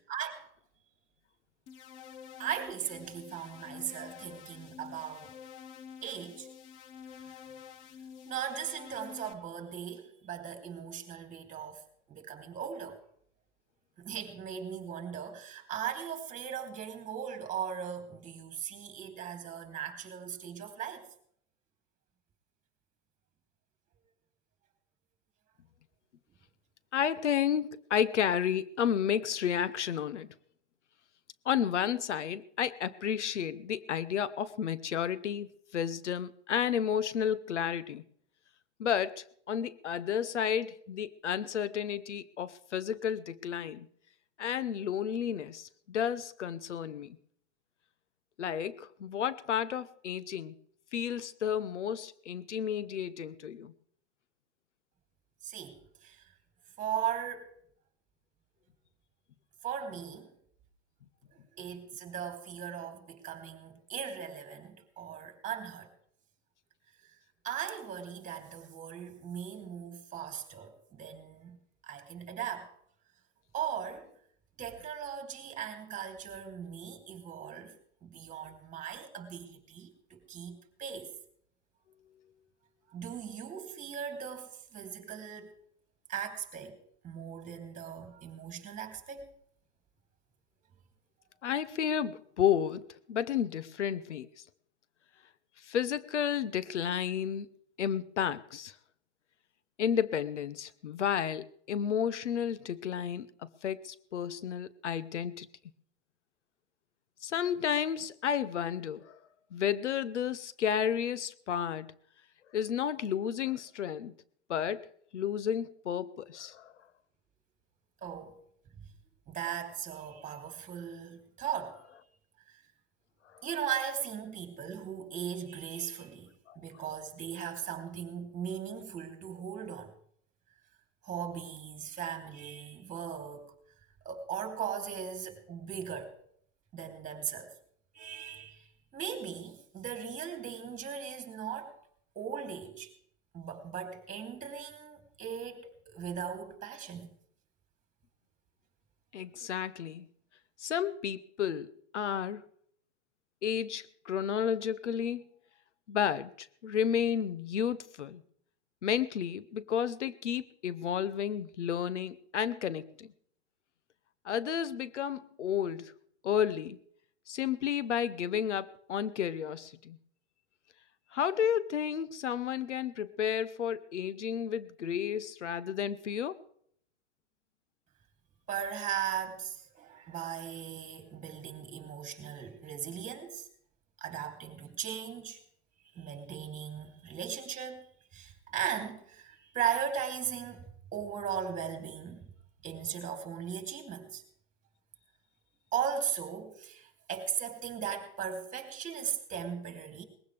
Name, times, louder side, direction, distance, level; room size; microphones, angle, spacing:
voice 1, 0.1-0.5 2.4-5.3 6.0-6.5 7.2-7.3 8.3-13.0 14.0-21.1 55.4-56.2 56.8-57.5 59.6-60.3 61.6-65.9 67.0-67.1 67.4-71.6 71.8-72.7 73.5-74.1 74.6-77.7 78.0-81.2 82.9-85.5 86.1-86.8 87.0-89.2 118.0-118.4 118.7-118.9 119.3-121.8 122.5-122.6 123.4-126.3 126.5-129.9 131.0-133.5 134.0-136.1 136.7-137.5 137.9-141.7 142.1-142.9 143.3-147.1 178.5-183.5 184.0-185.4 185.9-192.3 192.6-194.2 195.7-200.0, right 8 dB, 20° right, 3.1 m, -38 dB
sound 1, 1.7-9.3, left 8 dB, 35° left, 1.1 m, -49 dB
voice 2, 26.9-30.3 31.4-38.0 38.8-43.9 44.4-47.2 48.4-50.6 50.9-53.7 91.4-94.3 95.6-97.5 97.8-98.7 99.8-105.5 107.2-109.2 109.5-111.9 112.5-114.1 114.5-116.7 123.3-123.4 126.5-126.6 149.1-150.1 150.6-152.4 153.4-155.2 155.9-158.2 158.8-163.1 164.2-165.9 166.2-166.8 167.3-170.0 171.1-176.4, left 9 dB, 85° left, 0.9 m, -32 dB
20.5 x 16.0 x 3.4 m
hypercardioid pair, 115°, 34 cm